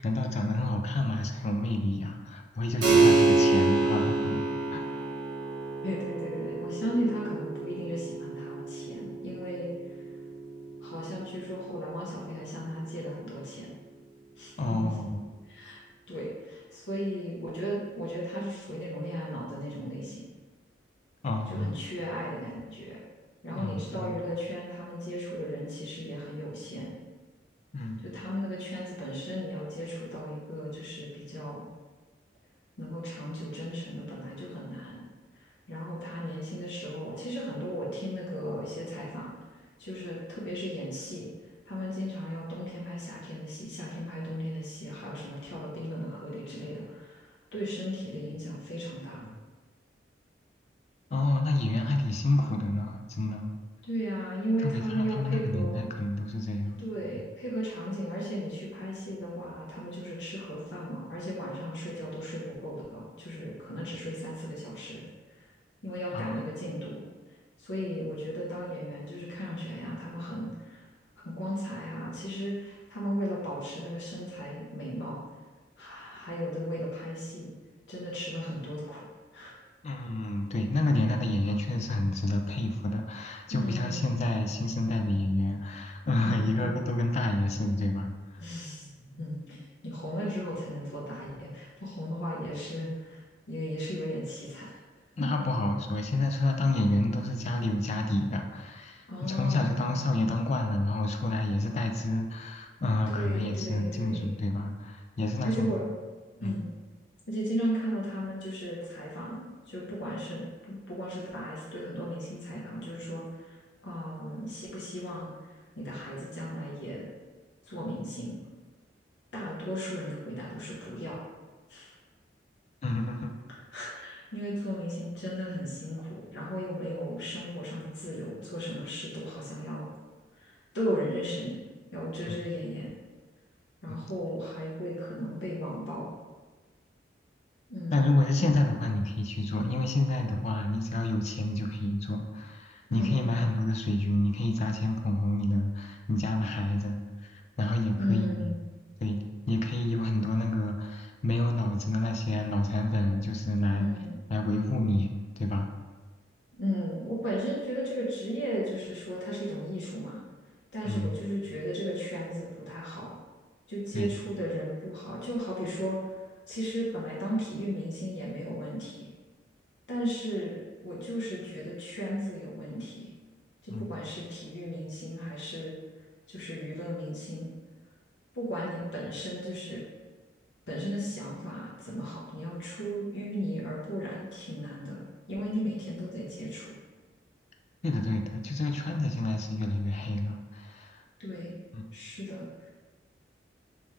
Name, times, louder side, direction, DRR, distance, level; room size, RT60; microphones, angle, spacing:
voice 1, 0.0-4.8 14.6-15.2 21.2-21.7 23.6-24.2 27.7-28.0 51.1-53.5 54.6-56.8 66.1-66.4 79.8-88.1 95.2-105.7 106.4-106.6 122.8-123.3 132.2-132.4 133.9-134.0 137.9-148.5 149.0-149.2 149.5-153.9 154.3-155.7 160.8-161.2 163.9-164.1 173.7-173.9 187.8-191.0 191.7-191.8, left 2 dB, 35° left, 4 dB, 0.3 m, -29 dB
Keyboard (musical), 2.8-13.0, right 3 dB, 90° right, 0.8 m, -28 dB
voice 2, 5.8-9.7 10.8-13.7 14.4-14.9 15.5-15.8 16.1-20.2 21.5-23.0 23.4-27.0 28.0-31.7 32.8-35.0 35.3-41.3 41.6-49.3 53.9-55.8 56.8-65.0 65.8-67.1 67.6-70.9 71.2-75.2 75.8-77.5 77.9-79.0 79.3-79.5 83.5-84.0 86.2-86.7 88.4-93.2 93.5-94.8 95.2-95.3 99.1-100.0 103.1-104.3 105.4-105.8 106.3-106.7 107.3-117.0 117.6-118.4 119.3-121.3 121.7-121.9 123.7-129.8 130.4-131.6 131.9-132.9 133.8-136.1 137.7-138.5 142.9-143.4 147.9-148.6 153.7-154.1 156.6-160.2 160.7-163.1 163.7-166.2 166.5-169.1 169.9-173.1 173.6-175.8 176.3-177.5 178.3-179.8 180.7-186.7 191.2-191.6 191.9-192.7, equal, 75° left, -6 dB, 0.9 m, -36 dB
3.4 x 3.1 x 3.1 m, 1.3 s
head